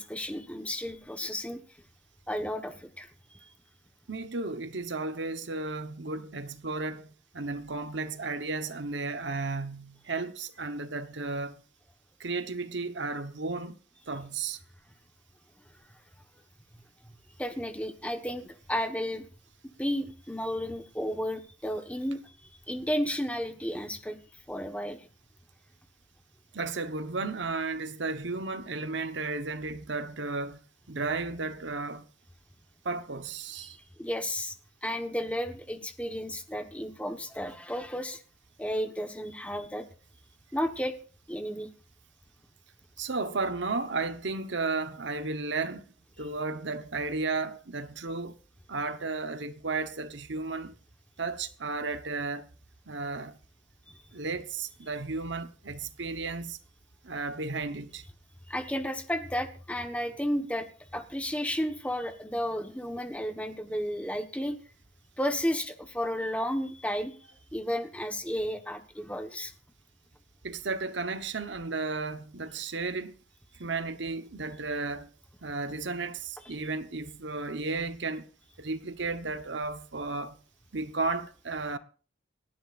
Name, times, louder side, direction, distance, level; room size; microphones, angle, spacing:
voice 1, 0.0-1.6 2.3-3.5 17.4-19.2 19.8-22.3 22.7-24.2 24.5-25.1 33.6-34.6 34.8-38.2 38.6-39.9 40.5-40.9 41.3-41.7 53.9-54.0 58.5-64.6 65.2-67.2 67.5-69.5, equal, 5° left, 1.2 m, -33 dB
voice 2, 4.1-11.6 12.2-13.8 14.1-14.6 26.5-30.6 30.9-32.1 32.8-33.8 43.0-48.4 48.7-50.7 51.2-52.5 52.9-53.4 54.1-56.6 57.0-58.1 70.4-73.2 73.6-75.1 75.4-78.3 78.6-80.4 80.7-81.8, right 3 dB, 70° right, 1.1 m, -34 dB
29.0 x 10.5 x 2.6 m
head